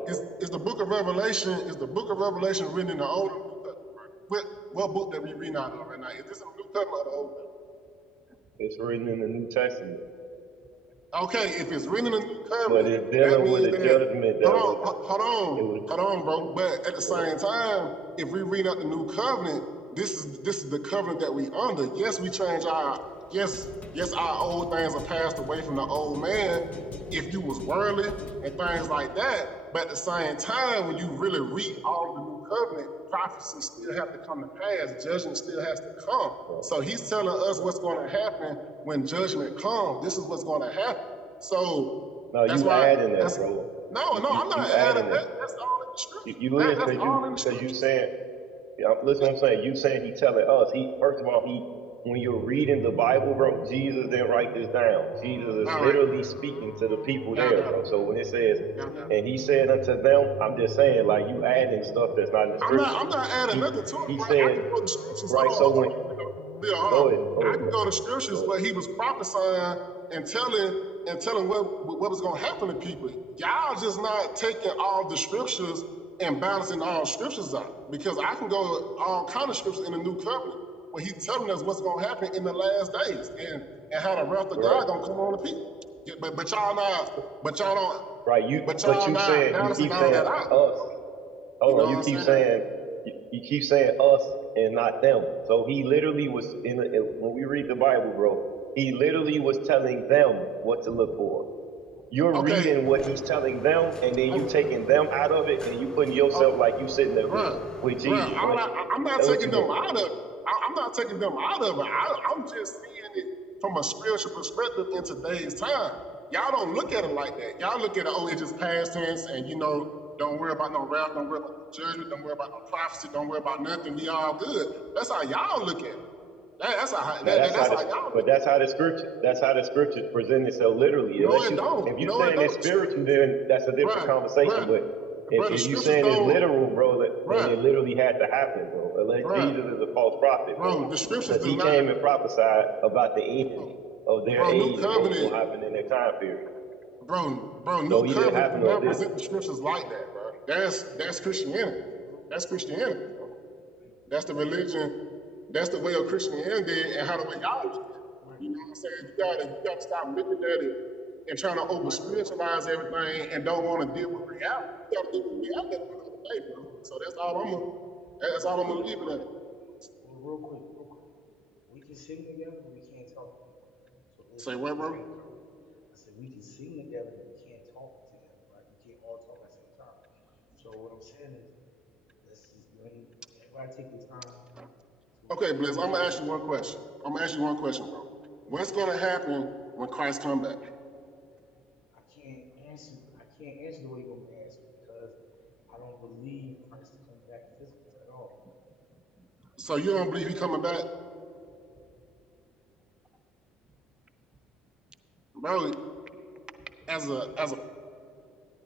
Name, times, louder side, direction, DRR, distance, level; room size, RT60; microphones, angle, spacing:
voice 1, 0.1-3.4 3.6-4.4 4.7-7.4 11.1-12.9 13.2-14.0 14.4-15.6 15.9-17.9 18.2-19.6 19.9-23.0 23.3-23.7 23.9-26.6 27.1-28.1 28.4-29.5 29.7-36.3 36.6-38.6 38.8-40.9 41.4-41.9 42.5-43.4 43.9-46.3 46.6-47.6 49.2-49.3 55.6-56.0 57.3-57.8 58.8-59.1 62.6-65.8 66.1-66.3 66.6-67.1 67.4-69.8 70.1-70.7 71.1-75.8 76.2-80.5 80.9-83.6 83.9-85.6 86.1-87.1 87.4-88.0 88.7-90.6 91.7-92.4 102.3-102.7 104.3-104.4 106.3-106.5 107.2-107.6 108.0-110.1 110.4-113.2 113.6-116.0 116.3-119.8 120.2-121.4 121.7-124.7 124.9-126.0 126.6-128.1 131.2-132.7 133.0-133.1 133.8-134.1 134.4-134.8 135.3-136.4 137.3-137.5 139.2-139.5 140.6-141.8 143.6-143.7 144.3-145.3 147.0-151.8 152.3-153.3 154.1-154.9 155.5-157.8 158.4-160.7 161.3-164.7 164.9-165.8 166.2-167.6 168.2-169.2 174.4-175.0 184.6-184.7 185.3-186.8 187.0-188.0 188.5-189.5 189.8-190.6 199.6-200.8 205.3-205.8 206.9-207.6, right 3 dB, 20° right, 8 dB, 0.9 m, -29 dB
voice 2, 8.6-10.0 12.7-14.8 15.6-15.8 17.1-17.2 36.5-36.6 42.3-43.6 44.1-45.2 46.3-47.2 47.4-48.1 48.8-51.6 52.0-58.6 59.1-62.8 63.5-63.6 64.1-64.6 65.3-65.9 66.9-67.7 68.3-68.5 84.6-84.8 88.3-90.7 91.6-92.6 93.3-94.3 94.6-98.4 98.8-101.4 102.1-107.4 107.8-108.6 109.2-109.7 127.2-127.8 128.1-131.6 131.9-134.8 135.3-140.8 141.3-143.6 144.1-146.4 147.9-149.0, right 9 dB, 60° right, 10 dB, 0.5 m, -24 dB
sound 1, 22.7-28.9, left 3 dB, 35° left, 1.0 m, -41 dB
sound 2, 52.0-68.1, left 9 dB, 55° left, 0.5 m, -42 dB
sound 3, 102.8-108.4, left 2 dB, 15° left, 0.6 m, -42 dB
voice 3, 150.9-151.5 151.9-152.3 152.6-153.1 153.8-154.6 155.8-156.6 158.2-158.4 159.0-159.5 161.7-162.2 165.8-166.1 166.6-167.0 167.5-167.7 168.4-169.4 170.0-171.0 171.7-173.3 174.2-175.4 175.9-177.9 178.2-180.0 180.6-181.5 182.2-184.4 185.2-186.3 191.9-194.6 194.9-195.1 195.7-198.3, left 3 dB, 70° left, 6 dB, 0.9 m, -46 dB
14.0 x 10.5 x 4.0 m, 2.7 s
figure-of-eight pair, 55°, 5 cm